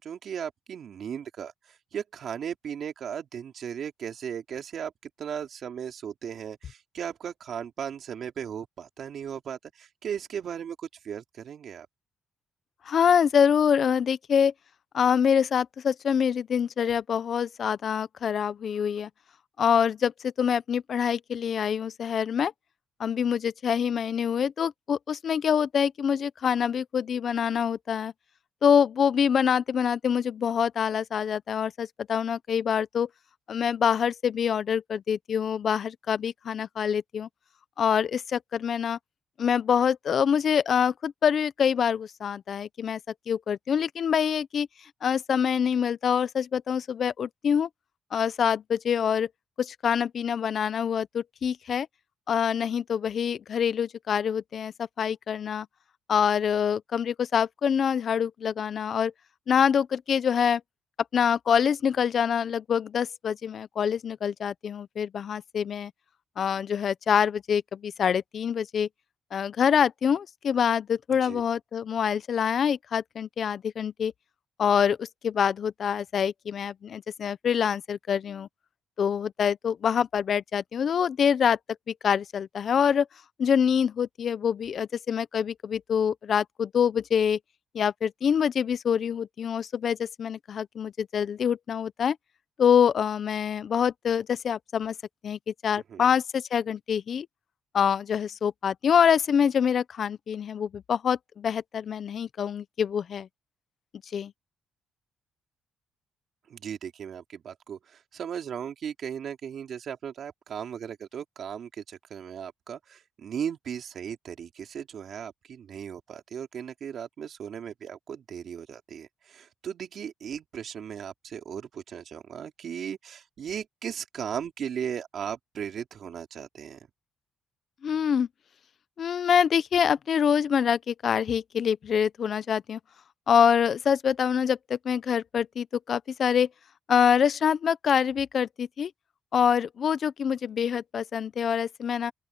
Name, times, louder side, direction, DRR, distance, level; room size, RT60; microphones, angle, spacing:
voice 1, 0.0-1.5 1.9-4.9 5.2-11.9 71.1-71.4 95.9-96.0 106.5-126.8, right 8 dB, 60° right, 2.9 m, -37 dB
voice 2, 12.9-14.5 14.9-19.1 19.6-22.5 23.0-28.1 28.6-33.1 33.5-37.3 37.8-39.0 39.4-43.0 43.3-44.7 45.0-47.7 48.1-49.3 49.6-51.9 52.3-55.7 56.1-59.1 59.5-60.6 61.1-65.9 66.4-68.9 69.3-74.1 74.6-78.5 79.0-81.6 81.9-83.1 83.4-87.4 87.7-92.2 92.6-95.0 95.2-97.3 97.7-103.3 104.1-104.3 127.8-128.3 129.0-132.8 133.3-136.5 136.9-138.9 139.3-142.1, left 7 dB, 55° left, 0.7 m, -25 dB
open air
cardioid pair, 90°, 0 cm